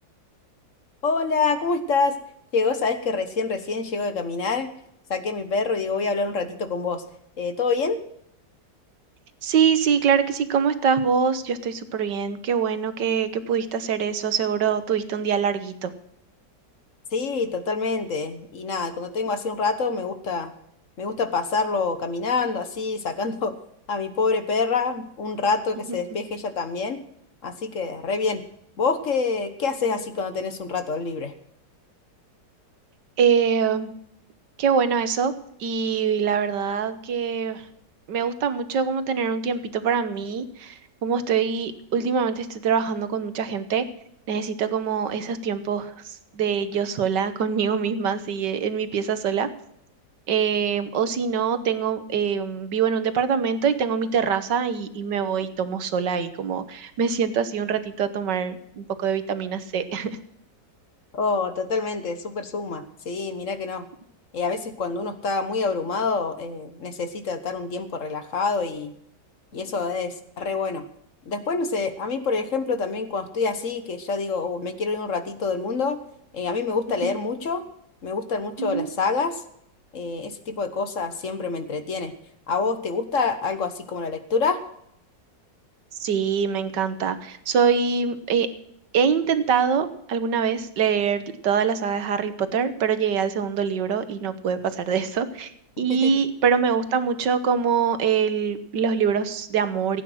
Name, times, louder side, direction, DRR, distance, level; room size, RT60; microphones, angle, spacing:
voice 1, 1.0-2.2 2.5-4.7 5.1-7.0 7.4-8.0 17.1-20.5 21.0-23.5 23.9-27.0 27.4-28.4 28.8-31.3 61.1-63.9 64.3-68.9 69.5-70.8 71.3-76.0 76.3-77.6 78.0-79.4 79.9-82.1 82.5-84.6 95.9-96.2, left 4 dB, 50° left, 10 dB, 1.4 m, -26 dB
voice 2, 9.4-15.9 25.9-26.0 33.2-33.9 34.6-35.3 35.6-37.6 38.1-40.8 41.0-43.9 44.3-49.5 50.3-60.1 78.6-78.9 86.0-88.5 88.9-95.5 95.8-100.0, right 6 dB, 75° right, 12 dB, 1.8 m, -24 dB
16.0 x 9.1 x 6.3 m, 0.72 s
omnidirectional pair, 1.9 m